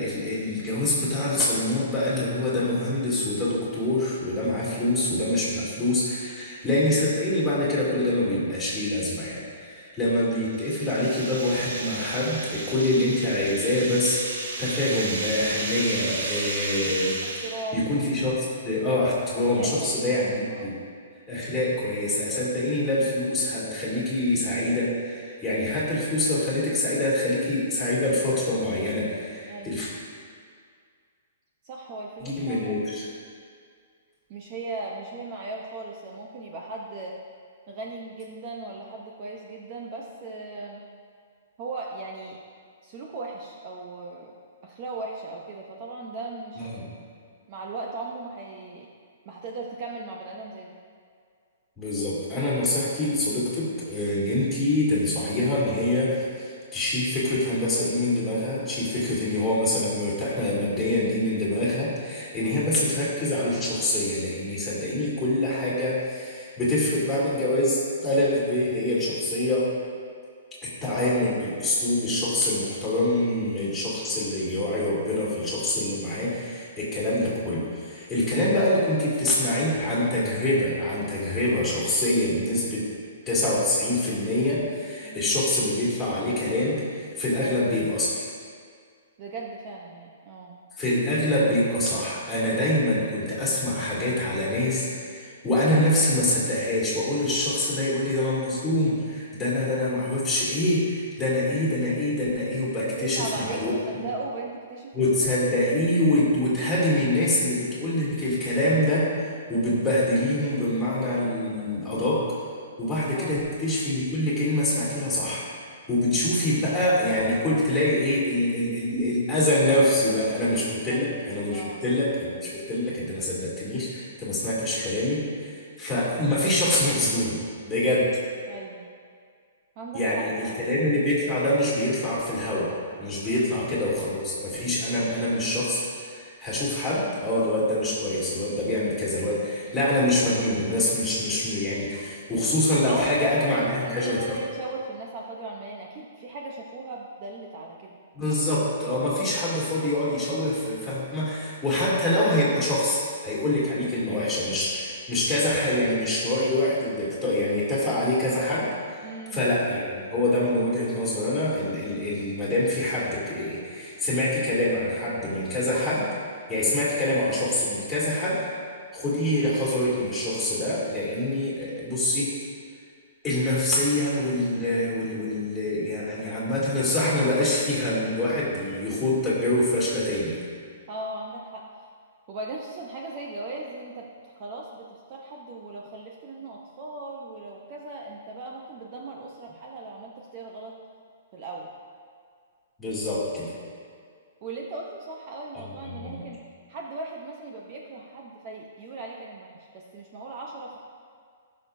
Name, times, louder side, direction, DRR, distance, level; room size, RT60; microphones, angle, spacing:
voice 1, 0.0-17.4 17.7-18.4 18.6-20.8 21.3-29.9 32.2-33.0 46.6-46.9 51.8-69.7 70.8-82.8 83.3-88.3 90.8-103.8 104.9-109.1 109.5-112.3 112.8-115.4 115.9-127.4 127.6-128.1 129.9-132.7 133.0-144.2 148.1-158.7 159.3-166.1 166.5-168.6 168.9-172.3 173.2-180.4 192.8-193.5 195.5-196.2, left 1 dB, 5° left, -10 dB, 2.7 m, -25 dB
sound 1, 10.1-17.8, right 2 dB, 85° right, 1.5 m, -33 dB
voice 2, 17.2-17.9 19.3-20.2 20.5-20.7 29.5-29.7 31.6-32.7 34.3-37.2 37.7-40.8 41.6-42.4 42.8-44.3 44.6-46.7 47.5-48.9 49.2-50.7 62.4-62.6 85.0-85.3 87.3-87.6 89.2-90.6 103.0-105.1 113.1-113.4 120.9-121.1 121.5-121.8 128.5-128.9 129.8-130.8 133.3-133.5 142.8-148.3 159.0-159.5 180.9-181.6 182.3-184.1 184.4-190.7 191.3-191.7 194.4-196.4 196.7-200.8, right 2 dB, 30° right, -1 dB, 0.8 m, -37 dB
19.0 x 6.5 x 2.7 m, 2.1 s
hypercardioid pair, 170°, 0 cm